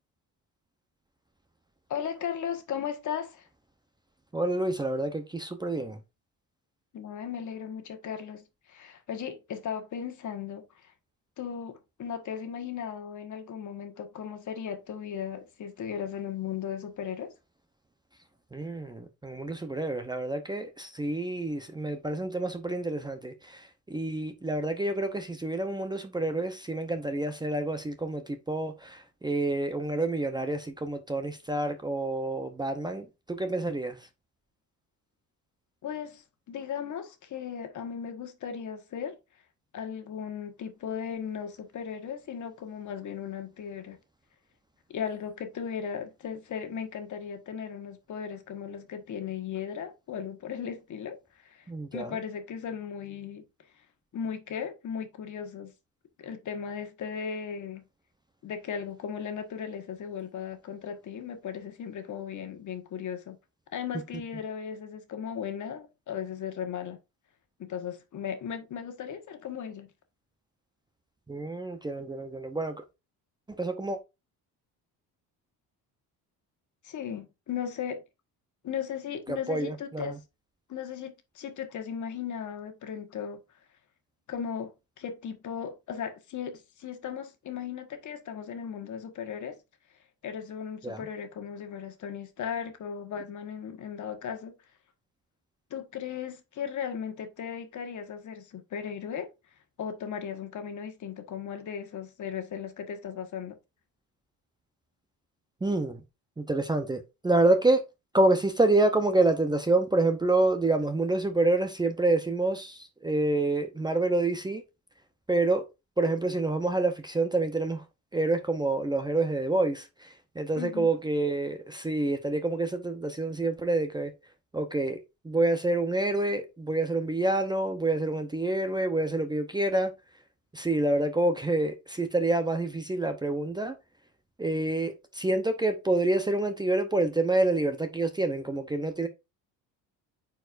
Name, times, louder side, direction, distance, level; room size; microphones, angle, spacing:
voice 1, 1.9-3.5 6.9-10.9 11.4-17.3 35.8-39.2 39.7-44.0 44.9-53.4 54.1-55.7 56.2-57.8 58.4-63.4 63.7-67.0 67.6-69.9 76.8-78.0 78.6-80.2 80.7-83.4 84.3-89.6 90.2-94.6 95.7-99.3 99.8-103.6 120.6-120.9, left 7 dB, 50° left, 1.4 m, -36 dB
voice 2, 4.3-6.0 18.5-34.0 51.7-52.1 71.3-72.8 73.5-74.0 79.3-80.2 90.8-91.1 105.6-106.0 106.4-107.8 108.1-114.6 115.3-115.7 116.0-117.8 118.1-124.1 124.5-125.0 125.2-129.9 130.5-133.7 134.4-139.1, right 2 dB, 10° right, 0.7 m, -27 dB
9.0 x 4.6 x 2.5 m
cardioid pair, 120°, 38 cm